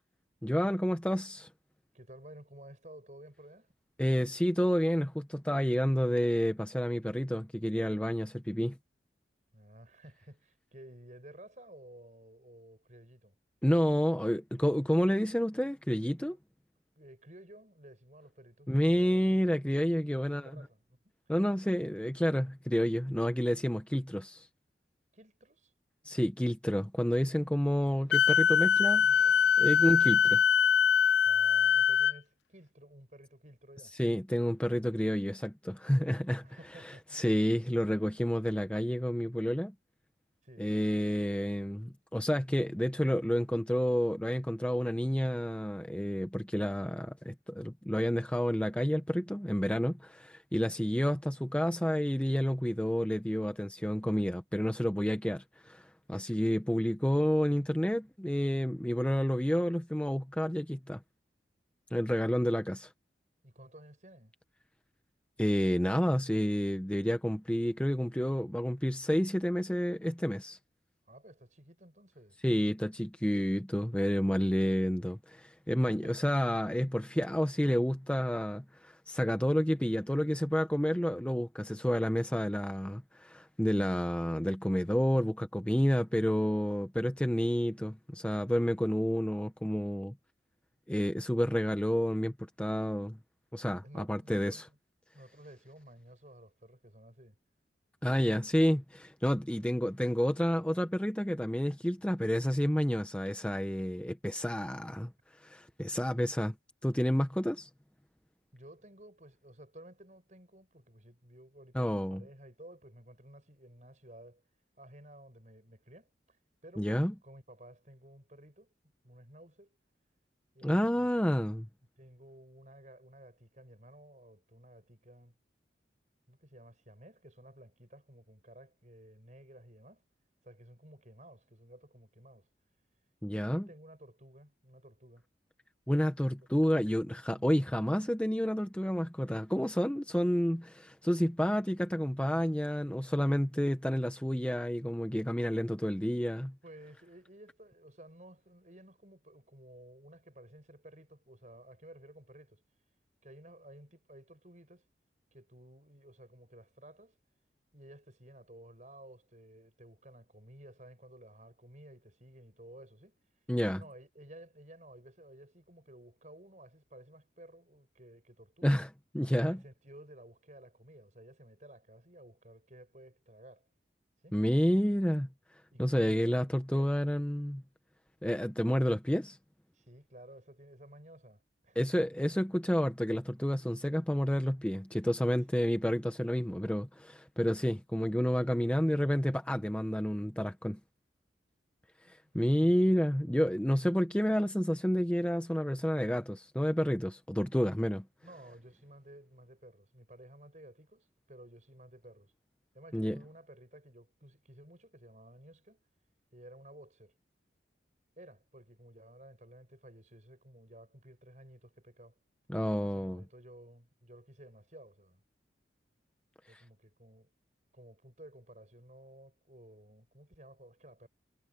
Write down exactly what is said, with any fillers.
Joan, ¿cómo estás? ¿Qué tal, Byron? ¿Cómo has estado? ¿Todo bien por allá? Eh, sí, todo bien. Justo estaba llegando de pasear a mi perrito que quería ir al baño a hacer pipí. Ah, ¿qué, es de raza o, o criollito? No, eh, co- ¿cómo le dicen ustedes? ¿Criollito? Eh, criollo, le decimos a los perritos criollos. Mira, criollo, qué Es de buena. raza. Ujú. No, no, sí, eh, claro, criollo. No, aquí le decíamos quiltros. ¿Quiltros? Sí, quiltro. Cuando dicen como que perrito mezcla, es un quiltro. Ah, entonces tienes quiltro, un perrito quiltro ya. Sí, tengo un perrito criollo, exacto. Sí, lo recogimos de la calle con mi polola. Sí, Eh, o sea, es que de hecho lo, lo encontró, lo había encontrado una niña eh, porque la, esto- lo habían dejado en la calle al perrito en verano y la siguió hasta su casa y ella lo cuidó, le dio atención, comida, pero no se lo podía quedar. Así que publicó en internet, eh, mi polola lo vio, lo fuimos a buscar y aquí está, el regalón de la casa. ¿y cuántos años tiene? Eh, nada, sí, debería cumplir, creo que cumplió, va a cumplir seis siete meses este mes. Ah, pero está chiquito entonces. Sí, está chiquito, pero es más lento. Es mañ- o sea, es porfiado, sí, le gusta, saca todo lo que pilla, todo lo que se pueda comer lo, lo busca, se sube a la mesa de la, de la, del comedor, busca comida, pero, pero es tiernito, o sea, duerme con uno, es como eh, es súper regalón, bien portado, o sea, No- aparte de nosotros, eso. nosotros le decimos mañosos a los perros que son así. Ah, ya, sí. No, y tengo, tengo otra, otra perrita que también es Quiltra, pero esa sí es mañosa, esa es, es pesada, pesada, pesada. ¿Tú tienes mascotas? Yo tengo, pues, o sea, actualmente no tengo, porque pues yo vivo ahorita con mi Oh, pareja y todo, y pues me encuentro en una, ci- en una ciudad ajena donde me, me crié. Pero pues ¿ya? con mis papás tengo un perrito, un schnauzer. eh, Ah, Tengo una, ga- una gatica, mi hermano adoptó una gatica, ¿cómo que se llama? Siamés, que son las blanquitas como con caras eh, negras y demás. O sea, que son como quemados, que son gatos como quemados. Y ya. tengo una tortuga, una tortuga. Una tortuga. Yo ja- hoy jamás he tenido una tortuga mascota. ¿Cómo son? ¿Son, son simpáticas, te acompañan o solamente están en la suya y como que caminan lento todo el día? Pues e- ella está, o sea, no, es- ella no es como, pe- como unas que parecen ser perritos, o sea, ¿a qué me refiero con perritos? Que hay una, hay un tipo, hay tortuguitas que tú, y- o sea, como que las tratas y ellas te siguen a todos lados, te, te buscan la comida, saben cuándo le vas a dar comida y te siguen y todo eso, ¿sí? Ella Ya. no, e- ella, ella no, hay veces, ella sí como que lo busca a uno, a veces parece más perro que, que tortuga, en Ya. el sentido de la búsqueda de la comida, o sea, ella se mete a la casa y a buscar qué puede tragar, ¿sí? Mira. Y No sabía como que las esa, tortugas eran. Eh, ¿te muerde los pies? sí, claro, esa tiene esa mañosa. Eso, eso he escuchado harto, que las tortugas son secas para morder los pies. Chistosamente mi perrito hace lo mismo, pero, pero sí, como que uno va caminando y de repente pa, ah, te mandan un tarascón. Mira, yo no sé por qué me da la sensación de que eras una persona de gatos, no de perritos, o tortugas, menos. No, yo soy más de, más de perros. Mi pareja más de gaticos, pero yo soy más de perros. Además, yo tuve Ya. una perrita que yo quis- quise mucho, que se llamaba Niuska, y ella era una boxer. Era, porque como ya lamentablemente falleció, ese como ya va a cumplir tres añitos, qué pecado. En ese Oh, momento yo, yo lo quise demasiado, o sea, o sea, como que como, como punto de comparación no, o, ¿cómo que se llama? Cuando es que la perra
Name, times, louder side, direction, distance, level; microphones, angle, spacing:
voice 1, 0.4-1.5 4.0-8.8 13.6-16.4 18.7-20.5 21.3-24.5 26.0-30.4 34.0-36.5 37.1-39.7 40.6-61.0 61.9-62.9 65.4-70.6 72.4-90.1 90.9-93.2 93.5-94.6 98.0-105.1 105.4-106.5 106.8-107.7 111.7-112.2 116.8-117.1 120.6-121.7 133.2-133.7 135.9-146.5 163.5-163.8 168.6-168.9 169.1-169.6 174.3-175.3 175.8-177.6 178.2-179.4 181.8-190.8 192.1-198.0 202.9-203.2 212.5-213.2 216.5-216.6, equal, 5° left, 0.8 m, -30 dB
voice 2, 1.9-3.7 4.2-4.4 9.5-13.4 16.3-16.4 17.0-19.2 20.2-21.0 25.1-25.7 29.0-29.2 29.6-29.8 31.2-34.0 36.4-37.0 40.4-40.7 50.5-50.8 63.4-64.3 71.1-72.4 75.9-76.2 93.8-94.8 95.1-97.4 108.5-114.4 114.8-116.4 116.6-118.7 119.0-119.8 120.5-121.1 122.0-125.4 126.3-130.0 130.4-132.5 133.3-135.3 137.3-137.5 146.6-152.6 153.2-154.8 155.3-157.2 157.7-163.2 163.8-168.7 169.3-173.7 174.2-174.4 175.7-177.0 179.7-182.3 192.0-192.8 198.2-202.3 202.7-205.8 206.3-207.1 208.2-212.2 212.8-215.2 216.5-217.3 217.7-221.1, right 1 dB, 40° right, 7.8 m, -54 dB
Wind instrument woodwind instrument, 28.1-32.2, left 7 dB, 75° left, 0.5 m, -23 dB
head